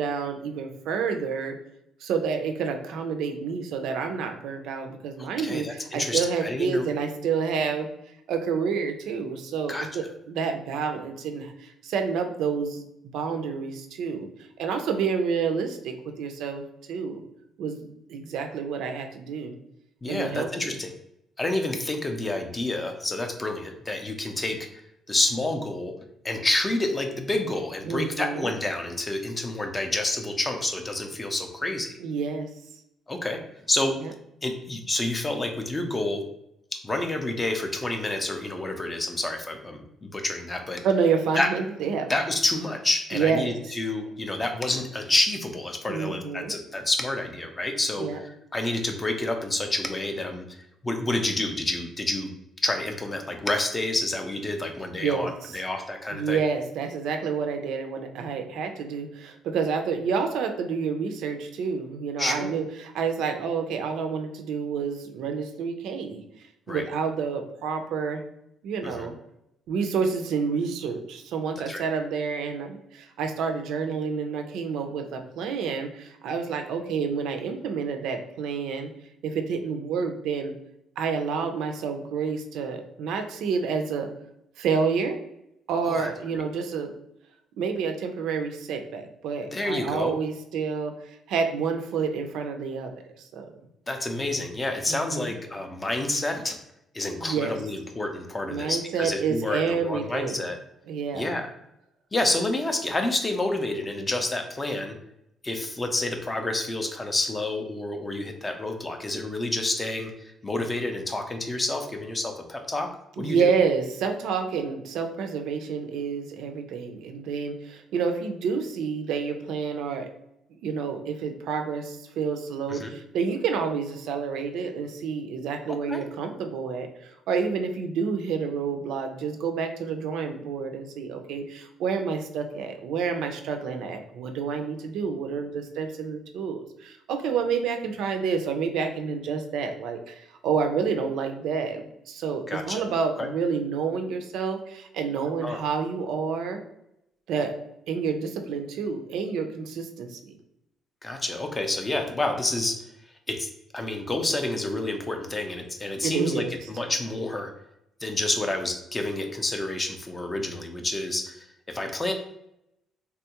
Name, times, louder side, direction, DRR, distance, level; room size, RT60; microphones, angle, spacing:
voice 1, 0.0-1.5 2.0-7.9 8.3-12.8 13.1-14.3 14.6-16.6 16.9-17.2 17.6-19.6 20.1-20.7 27.8-28.5 32.0-32.5 34.0-34.1 40.8-42.1 43.1-43.6 45.9-46.5 48.0-48.2 55.0-55.6 56.1-66.2 66.7-68.2 68.6-69.1 69.7-78.9 79.2-80.5 81.0-84.1 84.6-85.2 85.7-86.9 87.6-92.9 93.2-93.5 94.9-95.3 97.2-97.5 98.5-100.4 100.9-101.3 113.2-120.1 120.6-146.6 147.3-147.5 147.9-150.3 156.0-156.5, right 5 dB, 80° right, 6 dB, 0.4 m, -29 dB
voice 2, 5.2-6.9 9.7-9.9 20.0-20.9 21.4-24.7 25.1-25.9 26.2-32.0 33.1-33.4 33.7-33.9 34.4-36.2 36.7-40.8 41.4-41.5 42.1-50.5 50.8-52.3 52.6-56.4 62.2-62.5 66.7-66.8 68.8-69.1 71.7-71.8 85.8-86.4 89.5-90.1 93.9-96.6 96.9-100.6 101.1-101.5 102.1-104.9 105.4-112.9 113.2-113.5 122.7-122.9 125.9-126.0 142.5-142.8 143.2-143.3 145.4-145.6 151.0-152.8 153.3-153.5 153.7-157.5 158.0-162.1, left 2 dB, 15° left, 5 dB, 0.4 m, -29 dB
3.5 x 2.2 x 2.8 m, 0.82 s
cardioid pair, 160°, 0 cm